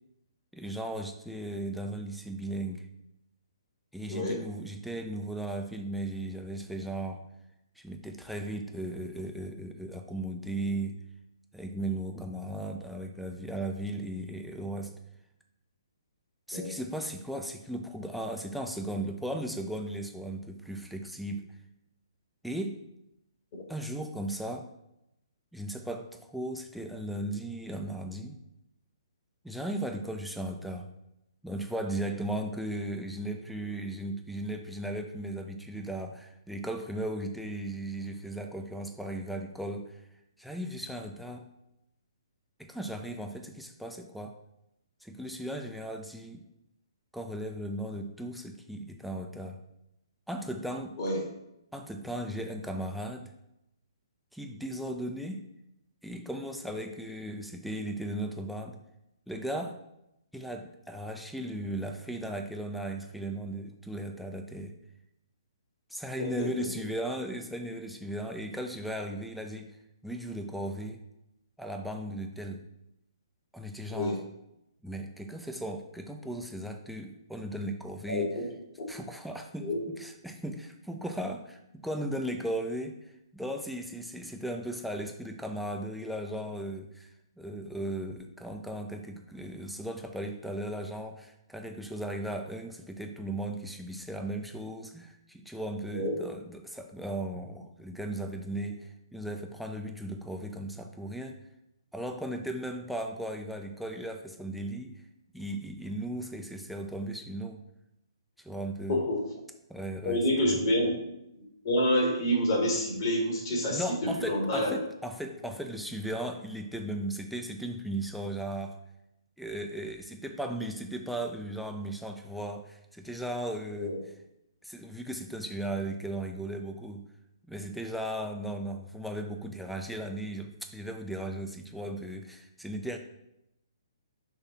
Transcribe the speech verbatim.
Genre, j'étais dans un lycée bilingue. Et j'étais Oui. nouveau, j'étais nouveau dans la ville, mais j'ai- j'avais fait genre, je m'étais très vite euh, euh, euh, euh, euh, accommodé avec mes nouveaux camarades, avec la vie, à la ville et, et au reste. Ce qui se passe, c'est quoi? C'est que le programme, c'était en seconde. Le programme de seconde, il est souvent un peu plus flexible. Et un jour comme ça, je ne sais pas trop, c'était un lundi, un mardi. J'arrive à l'école, je suis en retard. Donc, tu vois directement que je n'ai plus, je, n- je n'ai plus, je n'avais plus mes habitudes dans l'école primaire où j'étais, je, je faisais la concurrence pour arriver à l'école. J'arrive, je suis en retard. Et quand j'arrive, en fait, ce qui se passe, c'est quoi? C'est que le surveillant général dit qu'on relève le nom de tout ce qui est en retard. Entre-temps, Oui. entre-temps, j'ai un camarade qui désordonné et comme on savait que c'était, il était de notre bande, le gars, il a arraché le, la feuille dans laquelle on a inscrit le nom de tous les retardataires. Ça a énervé le surveillant, et ça a énervé le surveillant, et quand le surveillant est arrivé, il a dit, huit jours de corvée à la banque de tel. On était genre, Oui. mais quelqu'un fait son, quelqu'un pose ses actes, on nous donne les corvées. Pourquoi? Pourquoi? Pourquoi on nous donne les corvées? Donc, c'est- c'est- c'est- c'était un peu ça, l'esprit de camaraderie, là, genre, euh, euh, euh, quand, quand quelque, euh, ce dont tu as parlé tout à l'heure, là, genre, quand quelque chose arrivait à un, c'est peut-être tout le monde qui subissait la même chose. Tu, tu vois un peu, dans- dans- ça, on- le gars nous avait donné, il nous avait fait prendre huit jours de corvée comme ça pour rien. Alors qu'on n'était même pas encore arrivé à l'école, il a fait son délit, et, et- et nous, c'est c'est- c'est retombé sur nous. Tu vois un peu. Ouais, Ça ouais, veut dire que le c'était. surveillant, il vous avait ciblé, vous étiez sa Non, cible en depuis fait, longtemps. en Là. fait, en fait, en fait, le surveillant, il était même, c'était, c'était une punition, genre, euh, euh, c'était pas, mais c'était pas, euh, genre, méchant, tu vois. C'était genre, euh, c'est- vu que c'était un surveillant avec lequel on rigolait beaucoup, mais c'était genre, non, non, vous m'avez beaucoup dérangé l'année, je, je vais vous déranger aussi, tu vois, un peu. Ce n'était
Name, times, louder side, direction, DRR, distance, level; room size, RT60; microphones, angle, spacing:
voice 1, 0.5-2.9 3.9-7.2 7.8-11.0 11.5-14.9 16.5-21.5 22.4-22.8 23.7-24.7 25.5-28.4 29.4-30.9 31.4-40.0 40.4-41.5 42.6-44.3 45.0-46.5 47.1-49.6 50.3-51.0 51.7-53.3 54.3-55.5 56.0-58.8 59.3-59.8 60.3-64.7 65.9-69.8 70.0-71.0 71.6-72.6 73.5-74.2 74.8-78.4 78.9-79.7 80.0-87.1 87.4-101.4 101.9-105.0 105.3-107.6 108.4-109.0 109.7-110.6 113.7-118.8 119.4-124.0 124.6-127.1 127.5-133.0, right 1 dB, ahead, 5 dB, 0.4 m, -36 dB
voice 2, 4.1-4.4 16.5-16.7 51.0-51.2 66.2-66.5 73.9-74.2 78.1-78.4 79.6-79.9 95.9-96.2 108.9-109.2 110.0-111.0 111.3-114.8 123.8-124.0, left 1 dB, 50° left, -2 dB, 2.3 m, -28 dB
6.1 x 2.9 x 5.6 m, 0.85 s
figure-of-eight pair, 130°, 3 cm